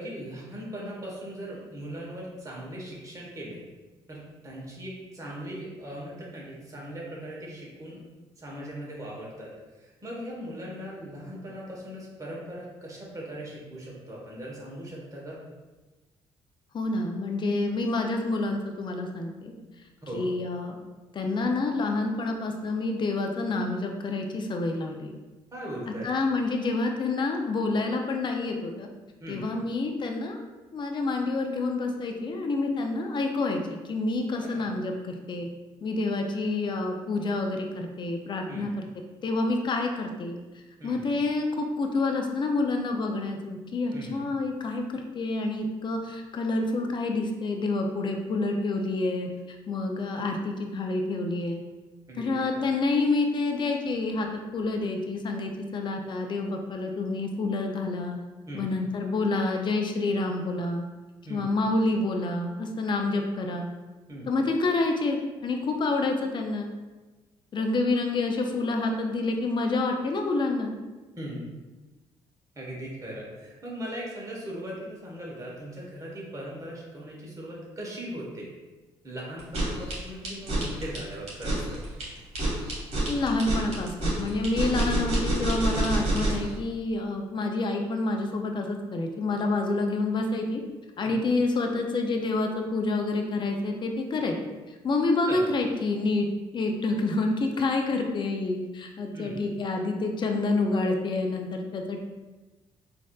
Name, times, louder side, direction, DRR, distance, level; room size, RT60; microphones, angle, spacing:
voice 1, 0.0-3.6 4.1-8.0 8.4-9.5 9.8-15.4 20.0-20.3 25.5-26.1 29.2-29.4 34.4-34.7 38.5-38.7 40.8-41.0 43.9-44.3 52.1-52.6 58.5-58.7 61.2-61.5 64.1-64.3 71.2-71.4 72.5-78.5 79.0-81.8 91.0-91.1 95.3-95.4 99.1-99.3, equal, 30° right, -4 dB, 1.2 m, -39 dB
voice 2, 16.7-19.5 20.1-20.8 21.1-25.1 26.0-28.9 29.3-30.4 30.7-33.6 33.8-35.5 35.8-38.7 39.2-40.4 40.8-49.3 49.7-51.6 52.2-54.3 54.5-58.2 58.5-60.9 61.3-63.7 64.3-66.7 67.5-70.7 83.1-90.6 91.0-94.4 94.8-96.3 96.5-102.0, left 3 dB, 40° left, 3 dB, 0.5 m, -28 dB
sound 1, 79.4-86.5, right 1 dB, 60° right, 1.4 m, -28 dB
4.1 x 2.6 x 2.3 m, 1.2 s
supercardioid pair, 60°, 12 cm